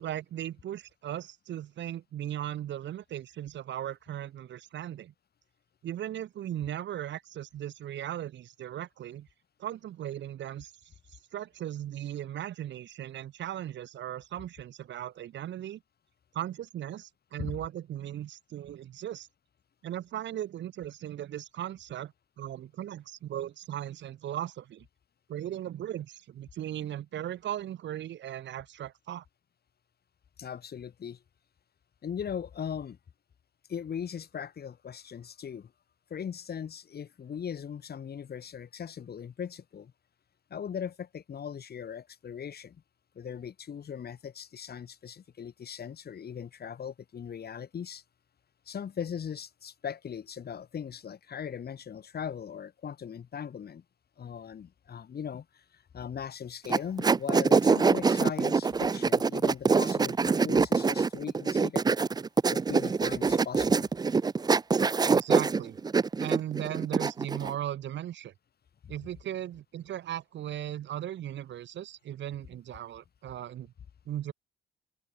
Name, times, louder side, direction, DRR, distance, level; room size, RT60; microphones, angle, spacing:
voice 1, 0.0-5.1 5.8-9.3 9.6-10.7 11.3-15.8 16.3-19.3 19.8-24.9 25.3-29.2 65.1-65.8 66.2-68.3 68.9-73.7 74.1-74.3, right 11 dB, 65° right, 1.2 m, -37 dB
voice 2, 30.4-31.2 32.0-33.0 33.7-35.7 36.1-39.9 40.5-42.8 43.1-48.0 48.7-53.8 54.2-61.9 62.5-63.9 68.8-68.9, left 8 dB, 50° left, 4.7 m, -39 dB
sound 1, 56.7-67.5, right 4 dB, 20° right, 0.5 m, -25 dB
open air
cardioid pair, 90°, 20 cm